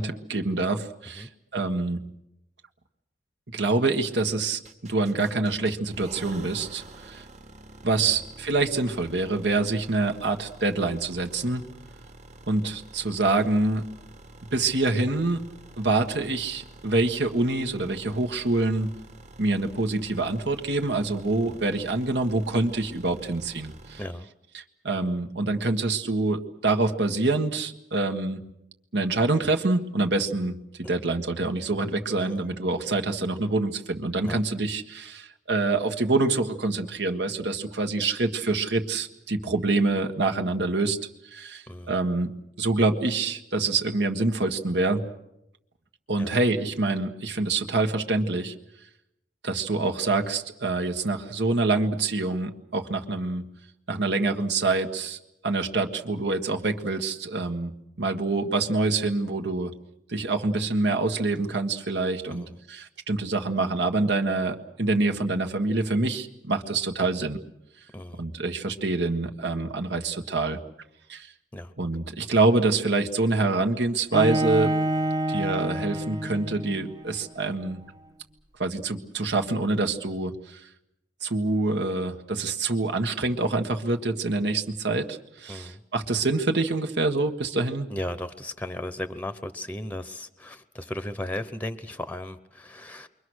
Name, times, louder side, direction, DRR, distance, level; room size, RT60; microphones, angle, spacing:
voice 1, 0.0-2.0 3.5-7.2 7.8-11.6 12.5-13.9 14.5-15.5 15.8-18.9 19.4-24.0 24.5-28.5 28.9-30.6 30.9-41.0 41.3-45.0 46.1-48.5 49.4-53.4 53.9-55.2 55.4-59.7 60.1-67.4 68.2-70.6 71.1-71.3 71.8-74.7 75.3-77.8 78.6-80.6 81.2-87.9, right 3 dB, 80° right, 4 dB, 1.6 m, -26 dB
sound 1, 4.6-24.0, right 2 dB, 40° right, 1.7 m, -48 dB
Bowed string instrument, 74.1-77.1, right 1 dB, 20° right, 0.8 m, -27 dB
voice 2, 85.5-85.8 87.9-93.1, left 1 dB, 10° left, 12 dB, 0.8 m, -36 dB
28.5 x 23.5 x 6.4 m, 0.85 s
head